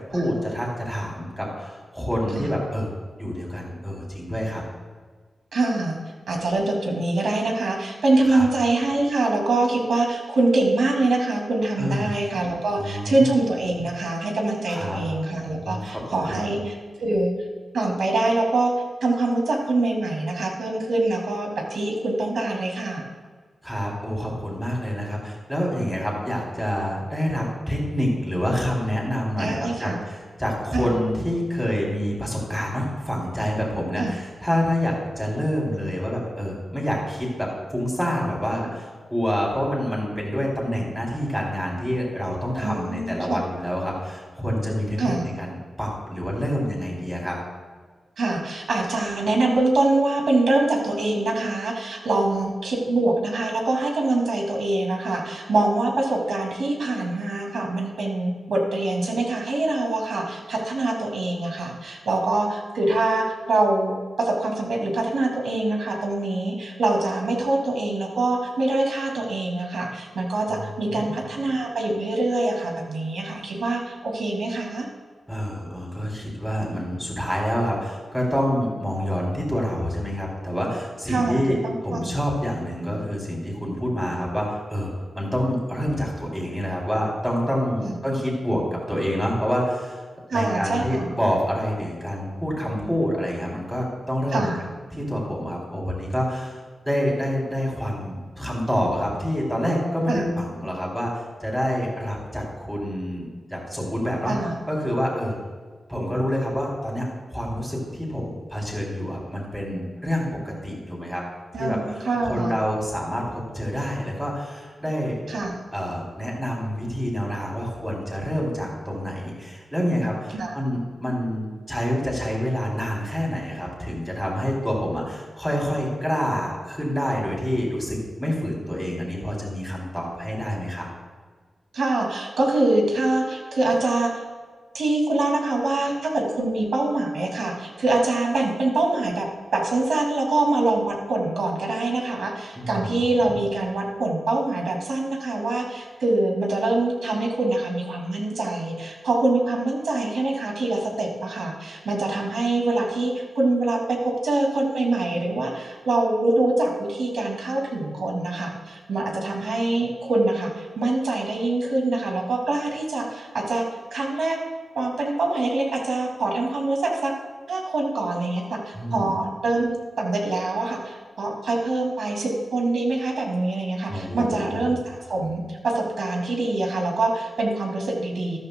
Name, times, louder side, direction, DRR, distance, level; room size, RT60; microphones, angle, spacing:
voice 1, 0.1-2.9 3.2-4.6 8.3-8.5 11.8-12.1 12.8-13.3 14.7-15.0 15.6-16.5 23.6-47.4 70.6-71.3 75.3-90.0 90.3-94.5 94.9-96.6 96.8-104.3 104.7-105.3 105.9-111.2 111.5-115.2 115.7-130.9 142.6-143.0 168.8-169.1 173.9-174.8, equal, ahead, -3 dB, 3.4 m, -27 dB
voice 2, 5.5-6.0 6.3-16.7 17.0-17.3 17.7-18.7 19.0-23.0 29.4-30.0 30.7-30.9 34.0-34.1 42.6-43.4 45.0-45.3 48.2-74.9 81.1-82.1 87.8-87.9 90.3-91.2 94.3-94.6 100.1-100.2 104.2-104.5 111.5-112.5 115.3-115.6 120.3-120.5 131.7-134.2 134.7-139.3 139.5-163.6 163.9-164.4 164.7-167.1 167.5-178.4, right 2 dB, 85° right, 1 dB, 2.5 m, -24 dB
13.5 x 13.5 x 2.3 m, 1.5 s
wide cardioid pair, 135°, 0 cm